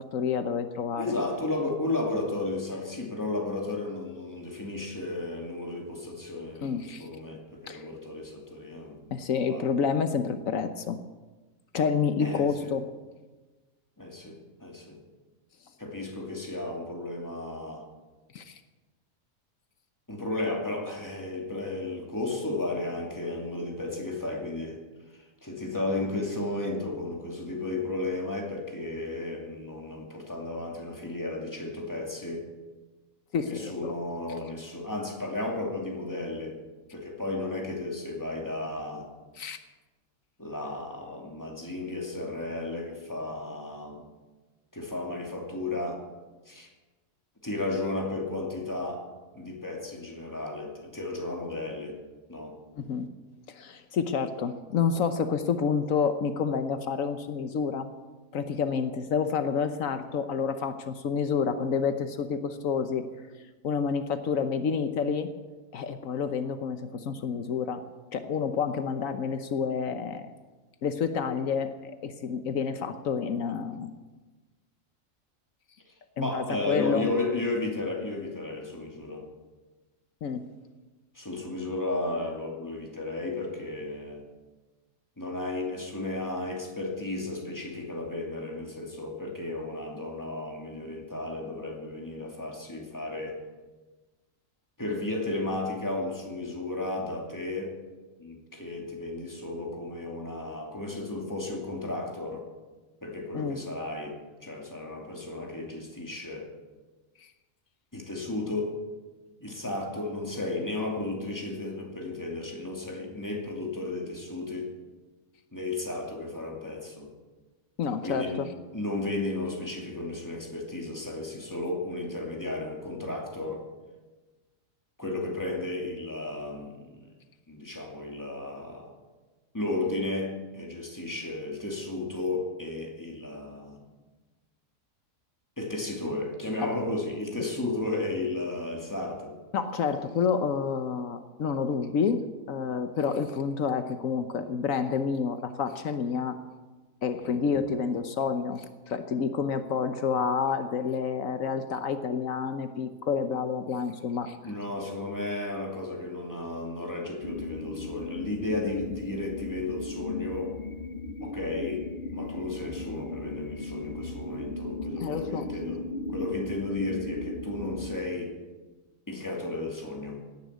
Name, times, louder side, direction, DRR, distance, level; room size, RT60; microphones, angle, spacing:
voice 1, 0.0-1.1 6.6-7.1 7.7-7.8 9.1-11.0 11.7-12.8 18.3-18.6 33.3-33.9 39.4-39.6 52.8-53.1 53.5-57.9 58.3-63.1 63.6-65.3 65.7-67.8 68.1-70.3 70.8-73.9 76.2-77.1 80.2-80.4 103.3-103.6 117.8-118.5 139.5-146.4 147.0-154.4 165.0-165.5, left 6 dB, 75° left, 9 dB, 1.3 m, -29 dB
voice 2, 1.0-9.1 9.5-9.8 12.2-12.7 14.0-15.0 15.8-17.8 20.1-24.8 25.4-32.5 33.4-36.6 36.9-39.1 40.4-44.0 44.7-46.1 46.5-46.7 47.4-49.1 49.3-52.0 52.3-52.6 76.2-79.3 81.1-84.2 85.2-93.4 94.8-97.7 98.2-102.5 103.0-106.5 107.9-108.8 109.4-114.7 115.5-117.1 118.0-118.5 118.7-123.6 125.0-127.1 127.5-128.9 129.5-133.9 135.6-139.3 147.2-147.4 154.4-160.5 161.2-161.9 162.1-165.8 166.1-168.4 169.1-170.2, left 2 dB, 15° left, 0 dB, 2.5 m, -34 dB
sound 1, 157.2-168.0, left 3 dB, 45° left, 0.9 m, -36 dB
17.0 x 10.5 x 8.2 m, 1.3 s
omnidirectional pair, 1.4 m